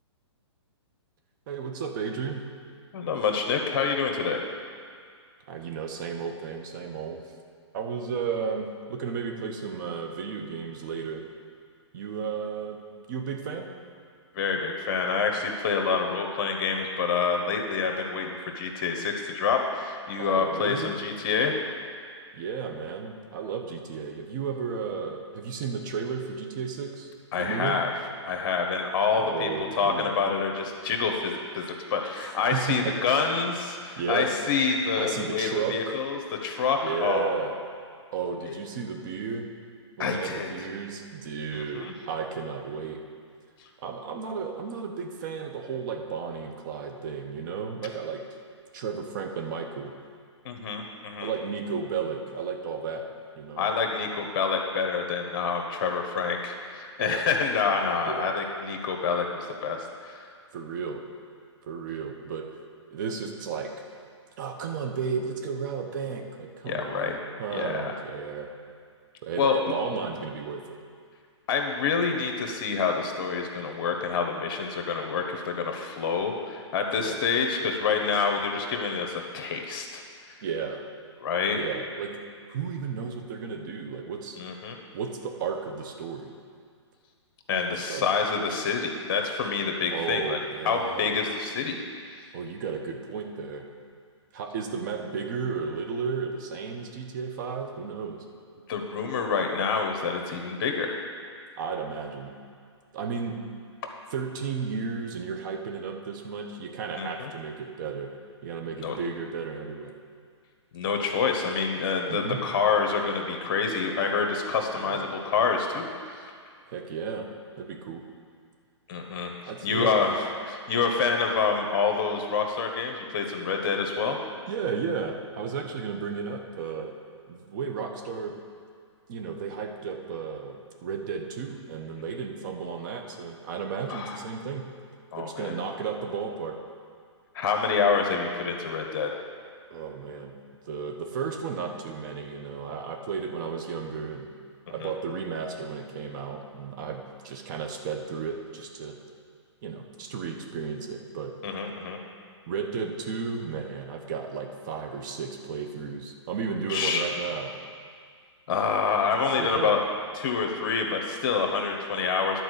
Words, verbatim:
Hey, what's up, Adrian? Not much, Nick. How are you doing today? Uh, you know, same old thing, same old. I was uh, looking to maybe play some uh, video games later. You uh, you a big fan? Very big fan. I actually play a lot of role-playing games, but uh, lately I've been waiting for G T A six to drop. You uh, Oh, play really? some G T A? Yeah, man. I love G T A. Have you ever uh, have you seen the trailer for G T A six? I The new one? have. I have. And all the people Oh, talking dude. about it are just jiggle phys- physics. But I see the guns. I Yeah. see I the see the wave truck. vehicles, the truck. Oh, Yeah. Oh, did you see the beard? When I he has the did. ears? Dude, hmm I cannot wait. I'm, I'm not a I'm not a big fan of the whole like Bonnie and Clyde thing, you know? Like I like Trevor Franklin Michael. hmm I hmm like Nico Bellic. I liked all that, you know? I like Nico Bellic better than uh, Trevor Frank. no, no, I think Nico Bellic was the best. For real. For real. But this is like, oh come on, babe, let's go rob a bank. Like, come Yeah, right. on. I Yeah. don't care. But hey, the Well, all mine's gonna be worth it. I really need to see how the story is going to work and how the missions are going to work, if they're going to flow at this Yeah. stage, because right now they're just giving us a taste, Yeah. right? Yeah. Like who even knows what they're gonna do? Like what's hmm what's the arc of the story? And the Like size of the city, that's for me the big thing. Like, oh how big is the yeah. city? Well, you got a good point there. How is the map bigger or littler or the same as G T A five? Who knows? The rumor right now is that it's even bigger. I'd imagine. I mean, thirteen years and you're hyping it up this much, you kind of have to hmm make it better. You gotta make it No, bigger, better, everywhere. no choice. I mean, uh, the, the hmm cars are going to be crazy. I heard it's customizable cars too. Heck yeah, that'd be cool. Mm-mm. That's You listen. uh, you're a fan of um, all those Rockstar games? You played some Red Dead as well? Yeah, yeah. I was actually gonna bring it up. Uh, the way Rockstar, you know, they hyped up uh, Red Dead two, and then they didn't fumble on that, so I'd imagine it's the same thing. They're Oh just gonna man, knock it out the ballpark. how many hours have you put into Red Dead? Oh man, the the first one not too many. You know, I, I played it when I was younger. And I hmm bought the remaster when it came out, and I just kind of sped through it just to, you know, just to re-experience it. But hmm hmm Red Dead two, man, I've got like five or six playthroughs. I'm even doing one right now. Uh, I've only done Yeah. about two or three, but still one hundred twenty hours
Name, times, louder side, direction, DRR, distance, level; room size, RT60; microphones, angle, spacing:
voice 1, 1.5-2.4 5.5-7.2 7.7-11.2 11.9-12.8 13.1-13.7 20.2-20.9 22.3-27.1 27.4-27.8 29.2-30.1 32.2-33.0 34.0-34.3 35.0-36.0 36.8-37.5 38.1-39.4 40.0-43.0 43.8-48.2 48.7-49.9 51.2-53.0 53.4-53.7 57.0-57.2 58.1-58.3 60.5-61.0 61.6-62.5 62.9-63.7 64.4-68.5 69.2-70.8 76.9-77.2 80.4-80.8 81.5-82.2 82.5-84.4 84.9-86.3 87.9-88.1 89.9-91.2 92.3-93.7 94.3-98.3 101.6-102.3 102.9-103.4 104.1-108.1 108.4-109.9 112.1-112.4 114.8-115.1 116.7-117.3 117.6-118.0 119.5-120.0 124.0-124.2 124.5-126.9 127.3-128.4 129.1-134.7 135.2-136.6 139.7-140.4 140.7-144.3 144.7-149.0 149.6-151.3 152.5-157.5 159.4-159.8, right 6 dB, 40° right, 4 dB, 0.9 m, -33 dB
voice 2, 2.9-4.4 14.3-21.6 27.3-27.9 28.2-29.5 29.8-37.3 38.4-38.5 40.0-40.5 41.5-41.9 50.4-51.3 53.6-59.8 60.0-60.3 66.7-67.2 67.5-67.9 69.4-69.6 71.5-80.0 81.2-81.6 84.4-84.7 87.5-90.4 90.6-91.8 98.7-101.0 106.9-107.3 108.8-109.0 110.7-115.9 118.9-119.3 119.6-124.2 133.9-134.2 135.1-135.5 137.3-139.1 144.8-144.9 151.4-152.0 156.7-157.0 158.5-159.8 160.1-162.4, left 5 dB, 50° left, 3 dB, 1.2 m, -27 dB
11.0 x 4.5 x 6.6 m, 2.1 s
hypercardioid pair, 145°, 15 cm